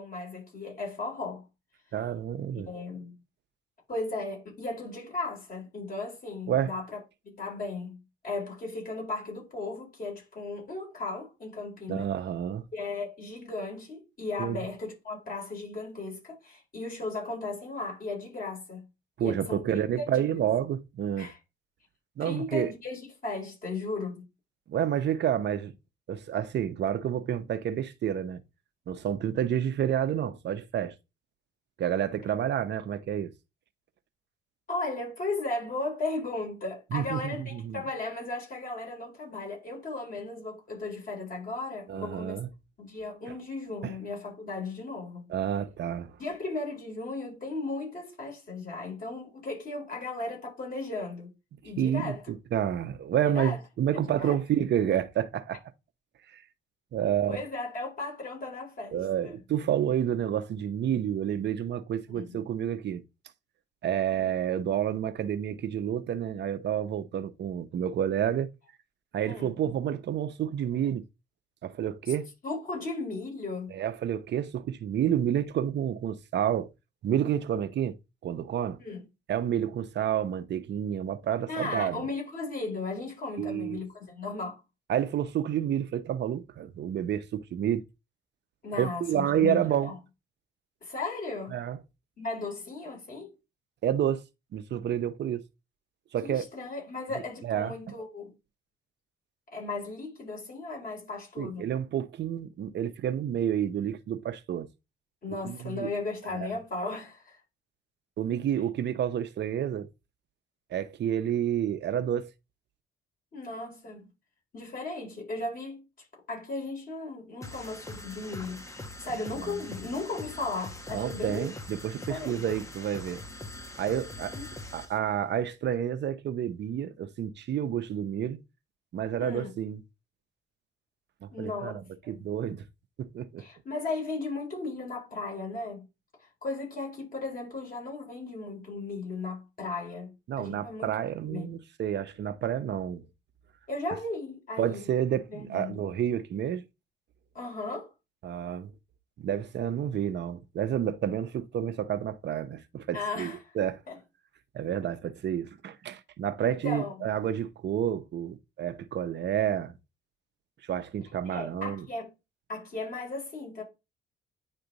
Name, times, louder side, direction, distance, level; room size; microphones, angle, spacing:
voice 1, 0.0-1.5 2.5-3.2 3.9-7.0 7.2-12.1 12.7-18.9 19.2-19.7 20.1-20.4 21.2-21.4 22.2-24.3 34.7-42.4 42.8-45.3 46.2-51.3 51.6-52.2 53.2-53.6 54.1-54.4 57.0-59.4 62.1-62.4 64.1-64.3 69.2-69.5 72.4-73.7 78.8-79.1 81.5-84.6 88.6-90.0 90.8-91.6 92.2-93.3 96.2-98.3 99.5-101.7 105.2-107.4 113.3-114.1 114.5-115.8 116.3-118.7 119.0-121.5 122.0-122.6 124.3-124.5 129.2-129.5 131.3-131.8 132.0-132.2 133.4-135.8 136.2-141.0 141.3-141.5 143.7-144.9 145.3-145.8 147.3-147.9 152.9-153.4 153.9-154.0 156.4-157.1 161.3-162.1 162.5-163.6, left 3 dB, 45° left, 4.4 m, -36 dB
voice 2, 1.9-2.7 6.5-6.7 11.9-12.6 14.4-14.6 19.2-21.3 22.2-22.7 24.7-25.7 26.1-28.4 28.9-30.9 31.8-33.3 36.9-37.8 41.9-42.5 43.8-43.9 45.3-46.2 51.8-55.6 56.3-56.4 56.9-57.4 58.9-63.0 63.8-68.5 69.1-71.0 71.6-72.3 73.7-76.7 77.0-78.0 78.2-78.8 79.3-82.1 83.4-83.8 84.9-87.8 88.8-89.9 91.5-91.8 93.8-94.2 94.5-95.4 96.1-96.4 97.4-97.7 101.4-104.7 105.4-105.9 106.3-106.5 108.2-109.9 110.7-112.3 119.4-119.6 120.9-123.2 123.8-124.4 124.7-128.4 128.9-129.8 131.2-131.8 132.1-132.6 133.0-133.4 140.3-143.0 144.6-146.6 148.2-148.7 149.2-153.8 154.5-159.8 160.6-161.9, right 10 dB, 60° right, 0.8 m, -29 dB
sound 1, 117.4-125.0, left 1 dB, 15° left, 1.0 m, -43 dB
9.7 x 3.3 x 4.0 m
cardioid pair, 90°, 20 cm